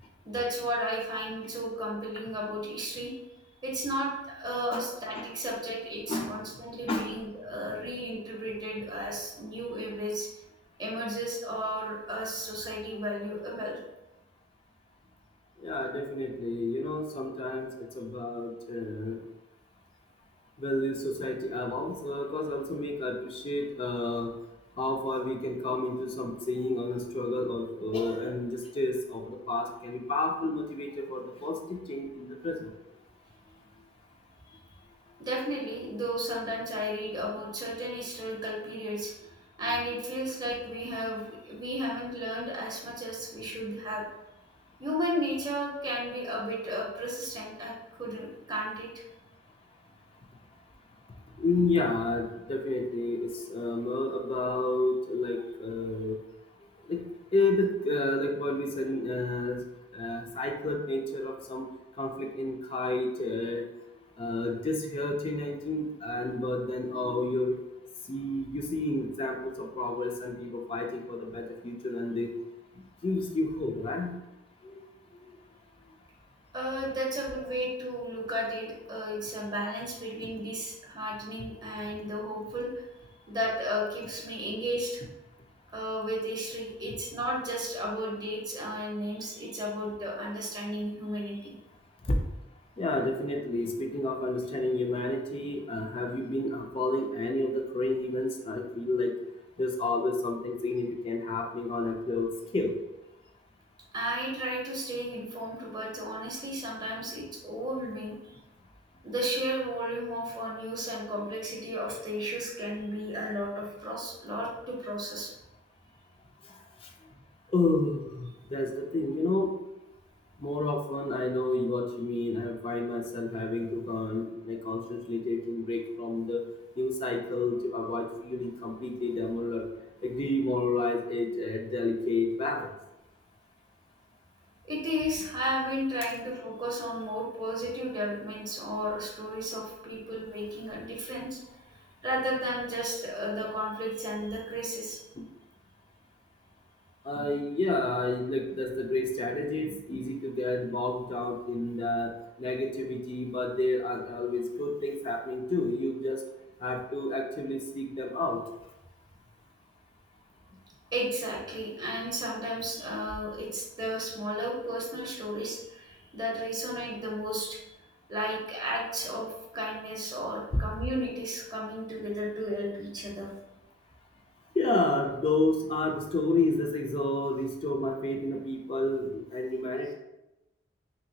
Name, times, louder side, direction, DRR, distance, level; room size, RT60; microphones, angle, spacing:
voice 1, 0.2-3.1 3.6-10.3 10.8-13.8 35.2-39.1 39.6-44.1 44.8-49.0 76.5-82.9 83.3-85.0 85.7-91.6 103.9-108.3 109.0-115.3 134.6-141.4 142.0-145.0 160.9-167.7 168.1-173.3, equal, 25° right, -2 dB, 0.6 m, -34 dB
voice 2, 15.6-17.7 17.9-19.2 20.6-24.3 24.8-32.7 51.4-56.2 56.9-57.1 57.3-59.6 59.9-61.6 62.0-63.6 64.2-67.6 68.1-72.3 73.0-74.2 74.6-74.8 75.1-75.3 92.1-92.2 92.8-99.1 99.6-102.3 102.5-102.7 117.5-119.5 120.4-126.4 126.8-129.7 130.0-132.7 147.0-152.1 152.4-156.2 156.6-158.4 174.6-179.9, left 2 dB, 30° left, 2 dB, 0.4 m, -30 dB
3.1 x 2.8 x 2.6 m, 0.94 s
head